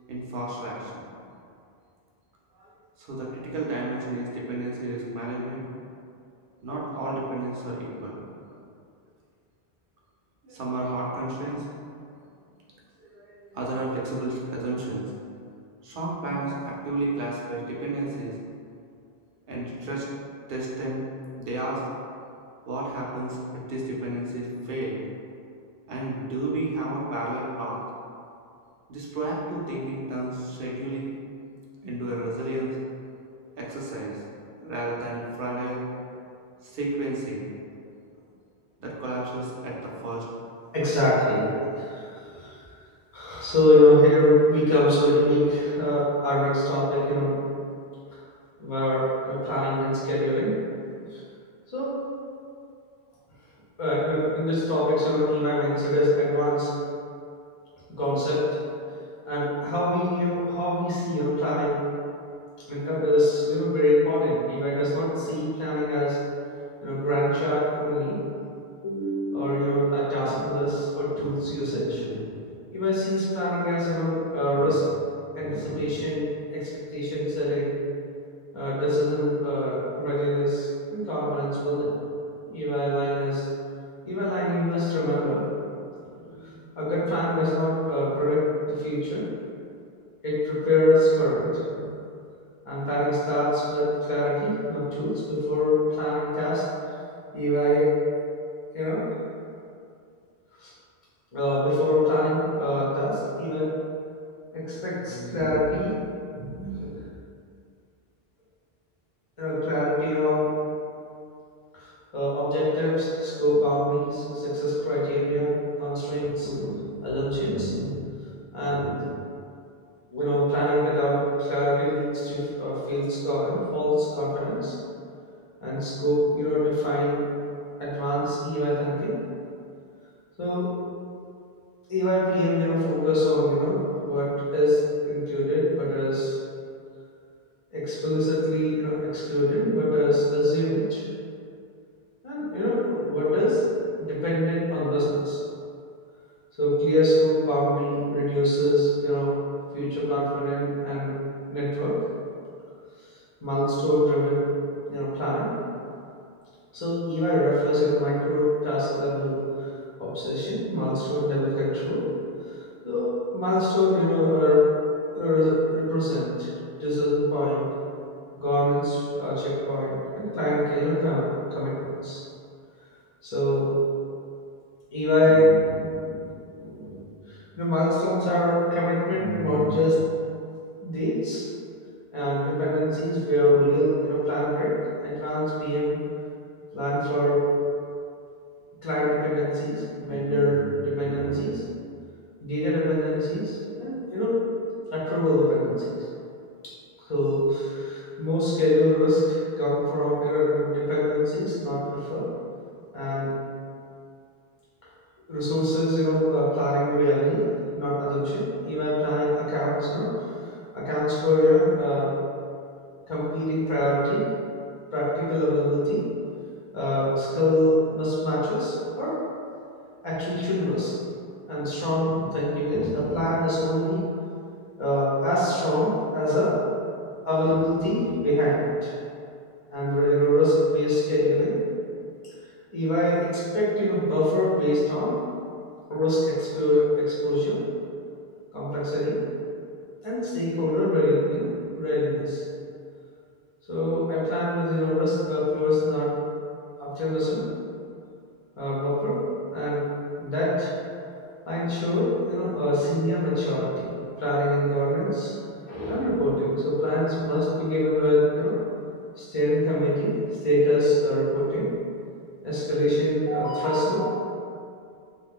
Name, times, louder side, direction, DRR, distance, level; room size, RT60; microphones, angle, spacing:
voice 1, 0.1-1.1 2.5-2.7 3.0-5.6 6.6-8.2 8.5-8.6 10.4-11.7 12.1-12.2 13.0-15.1 15.8-18.3 19.5-20.1 20.5-21.1 21.4-21.8 22.7-25.0 25.9-27.8 28.9-31.1 31.8-32.8 33.6-34.2 34.5-36.2 36.6-37.5 38.8-40.4 42.3-42.4, right 2 dB, 65° right, -4 dB, 0.8 m, -32 dB
voice 2, 40.7-41.5 41.8-42.1 42.4-42.6 43.1-47.4 48.6-50.6 51.1-51.2 51.7-51.9 53.8-56.7 58.0-58.6 59.3-61.8 62.7-66.2 66.8-68.2 68.8-72.4 72.7-74.9 75.3-77.8 78.5-81.9 82.4-83.5 84.0-85.4 86.2-89.3 90.2-91.9 92.7-96.7 97.3-98.0 98.7-99.1 100.6-100.7 101.3-103.8 104.5-106.0 106.3-107.0 109.4-110.5 112.1-118.1 118.5-119.1 120.1-124.8 125.6-127.2 127.8-129.2 130.4-130.7 131.9-136.4 137.7-141.0 142.2-143.6 144.0-145.4 146.6-149.4 149.7-151.2 151.5-152.0 153.4-154.5 154.9-155.6 156.7-159.4 160.0-162.1 162.8-164.7 165.2-166.5 166.8-167.7 168.4-172.2 173.2-173.7 174.9-176.3 176.6-180.0 180.8-181.5 182.1-186.0 186.7-187.4 188.8-191.6 192.4-194.5 194.9-195.8 196.6-202.3 202.9-203.3 205.3-207.5 207.7-210.3 210.7-212.1 213.1-214.3 214.9-216.1 216.7-219.2 220.0-221.0 221.5-224.0 224.8-226.6 227.2-228.9 229.7-231.6 232.2-232.3 232.7-235.2 235.9-237.6 238.5-239.2 240.0-242.4 243.7-246.1 246.8-247.5 248.6-249.2 249.5-249.8 250.2-250.7 251.5-255.3 255.7-258.6 259.2-261.7 262.4-264.1, left 1 dB, 35° left, -8 dB, 0.7 m, -24 dB
2.7 x 2.3 x 3.6 m, 2.4 s
omnidirectional pair, 1.1 m